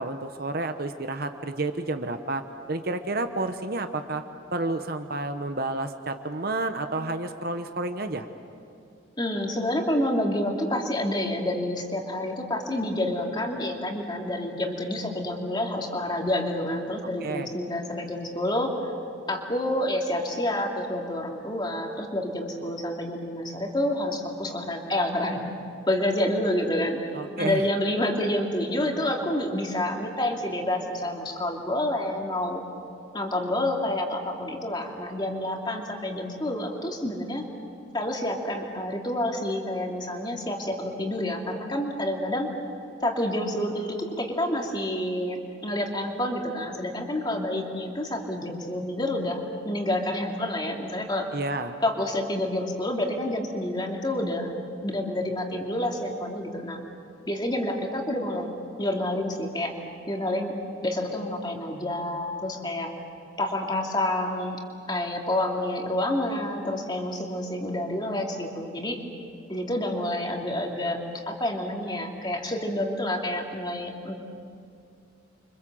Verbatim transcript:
Untuk sore atau istirahat kerja itu jam berapa? Dan kira-kira porsinya apakah perlu sampai membalas chat teman atau hanya scrolling-scrolling aja? Mmm, sebenarnya kalau memang bagi waktu pasti ada ya, dari setiap hari itu pasti dijadwalkan ya tadi kan, dari jam tujuh sampai jam sembilan harus olahraga gitu kan, terus dari jam Oke, sembilan sampai jam sepuluh aku ya siap-siap, terus bantu orang tua, terus dari jam sepuluh sampai jam lima sore tuh harus fokus olahraga eh, olahraga, bekerja dulu gitu kan. Nah dari oke. jam lima ke jam tujuh itu aku bi bisa me time sih bebas, misal mau scroll boleh, mau nonton boleh, atau apa pun itulah. Nah jam delapan sampai jam sepuluh aku tuh sebenarnya selalu siapkan, eee, ritual sih, kayak misalnya siap-siap untuk tidur ya, karena kan kadang-kadang satu jam sebelum tidur tuh kita kita masih ngelihat handphone gitu kan, sedangkan kan kalau baiknya itu satu jam sebelum tidur udah meninggalkan handphone lah ya. Misalnya kalau Iya, fokusnya tidur jam sepuluh berarti kan jam sembilan itu udah benar-benar dimatiin dulu lah si handphone-nya gitu. Nah, biasanya jam delapan itu aku udah mulai journaling sih, kayak journaling besok itu mau ngapain aja, terus kayak pasang-pasang kayak pewangi ruangan, terus kayak musik-musik udah rileks gitu. Jadi di situ udah mulai agak-agak apa ya namanya ya, kayak shutting down gitulah, kayak mulai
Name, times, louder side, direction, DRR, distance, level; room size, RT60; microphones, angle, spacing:
voice 1, 0.0-4.2 4.5-8.3 17.2-17.5 27.1-27.7 51.3-51.8, right 2 dB, 50° right, 7 dB, 1.0 m, -30 dB
voice 2, 9.2-18.9 19.3-25.4 25.9-27.0 27.4-32.6 33.1-37.4 37.9-42.5 43.0-51.3 51.8-54.5 54.8-56.8 57.3-58.5 58.8-59.7 60.1-60.5 60.8-62.9 63.4-64.6 64.9-69.0 69.5-71.0 71.3-74.1, left 1 dB, 20° left, 1 dB, 2.7 m, -28 dB
30.0 x 25.0 x 7.8 m, 2.5 s
head